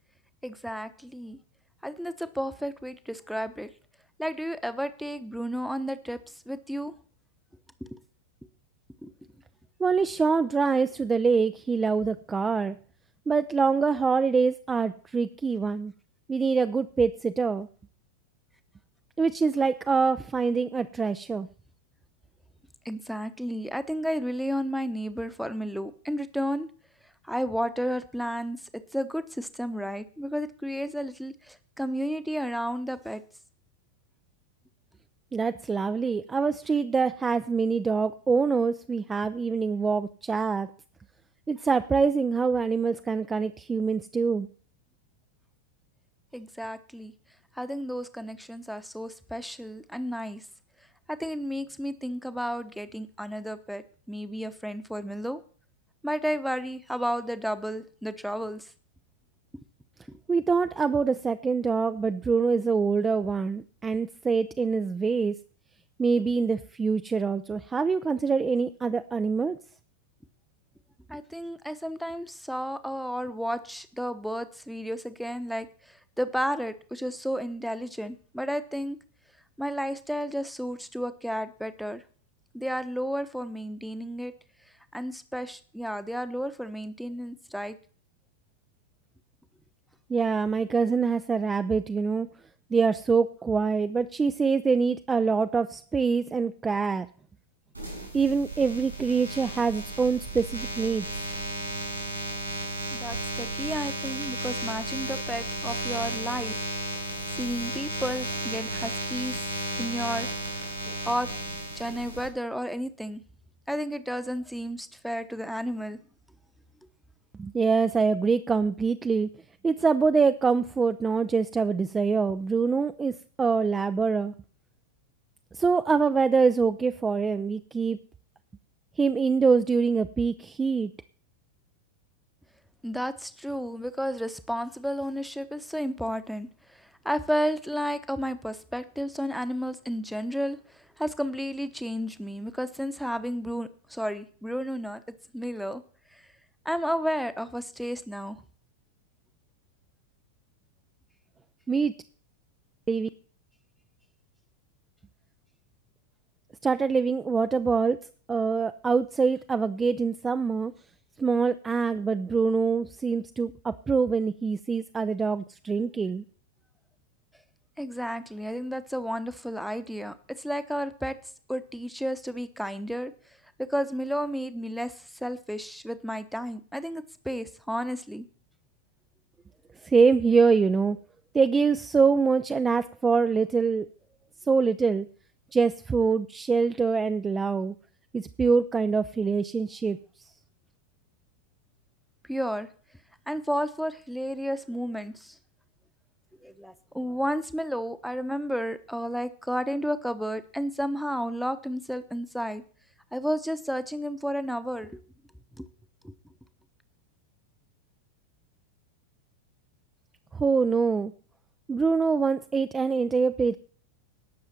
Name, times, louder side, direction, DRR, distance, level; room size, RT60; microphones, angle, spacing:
voice 1, 0.4-1.4 1.8-3.7 4.2-6.2 6.5-6.9 7.8-8.0 9.0-9.1 22.8-26.7 27.2-28.6 28.9-33.2 46.3-47.1 47.5-50.4 51.1-55.4 56.0-58.7 60.1-60.2 71.1-79.0 79.6-82.0 82.5-84.3 84.9-87.8 102.9-106.6 107.3-109.5 109.8-110.3 110.5-110.6 111.0-111.3 111.8-113.2 113.7-116.0 132.8-145.0 145.3-145.8 146.1-146.2 146.6-148.4 167.8-171.2 171.5-173.1 173.6-178.3 192.3-192.7 193.3-195.4 196.4-202.6 203.1-205.0 205.6-205.7 206.0-206.1, equal, ahead, 12 dB, 1.0 m, -32 dB
voice 2, 9.8-12.8 13.3-15.9 16.3-17.7 19.2-21.5 35.3-40.7 41.5-44.5 60.3-65.4 66.0-69.6 90.1-92.3 92.7-97.1 98.1-101.0 117.4-119.3 119.6-124.3 125.5-128.0 129.0-130.9 151.7-151.9 152.9-153.1 156.6-158.0 158.3-160.7 161.2-166.2 179.8-181.0 181.3-183.9 184.5-185.1 185.5-187.7 188.1-190.3 210.3-211.1 211.7-213.6, right 5 dB, 15° right, 11 dB, 0.5 m, -25 dB
sound 1, 97.7-112.3, right 1 dB, 85° right, 6.0 m, -34 dB
18.0 x 6.7 x 4.4 m, 0.43 s
figure-of-eight pair, 90°, 0 cm